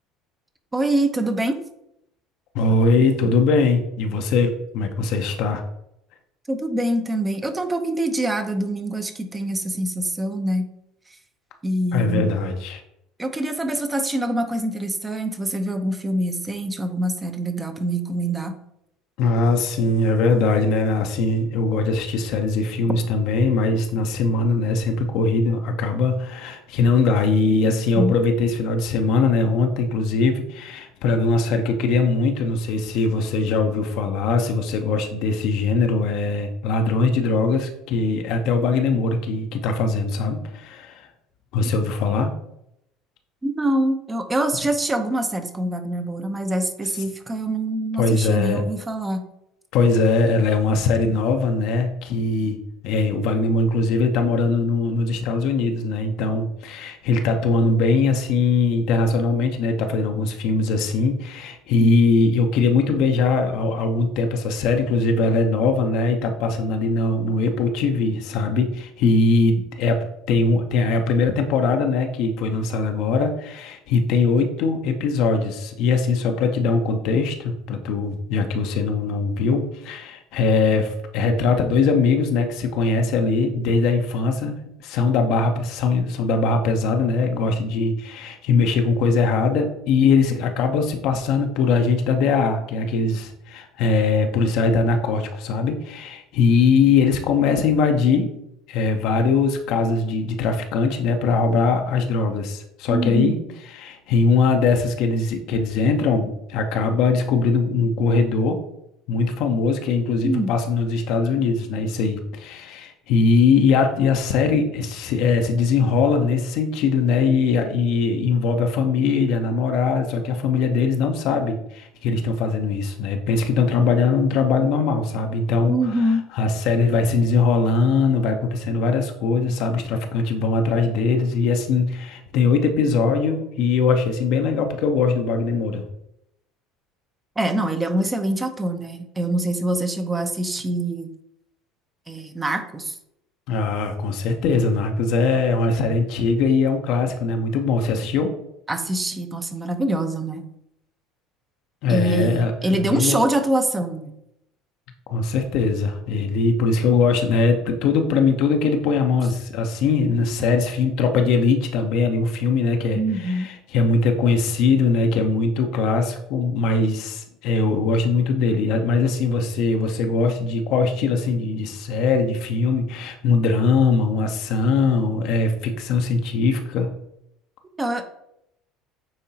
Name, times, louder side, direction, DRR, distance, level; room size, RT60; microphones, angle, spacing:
voice 1, 0.7-1.6 6.5-10.7 11.6-12.3 13.2-18.6 27.6-28.1 43.4-49.2 61.8-61.9 102.9-103.4 110.2-110.5 125.7-126.2 137.4-141.1 142.1-142.9 148.7-150.4 151.9-154.1 162.9-163.5 177.8-178.0, right 1 dB, 20° right, 6 dB, 0.8 m, -24 dB
voice 2, 2.5-5.6 11.9-12.8 19.2-41.1 41.5-42.3 48.0-48.6 49.7-52.6 52.8-84.6 84.8-98.3 98.7-103.4 103.7-108.6 109.1-135.8 143.5-148.4 151.8-153.2 155.1-176.9, left 4 dB, 60° left, 5 dB, 0.7 m, -21 dB
8.9 x 3.7 x 2.9 m, 0.80 s
figure-of-eight pair, 65°, 0 cm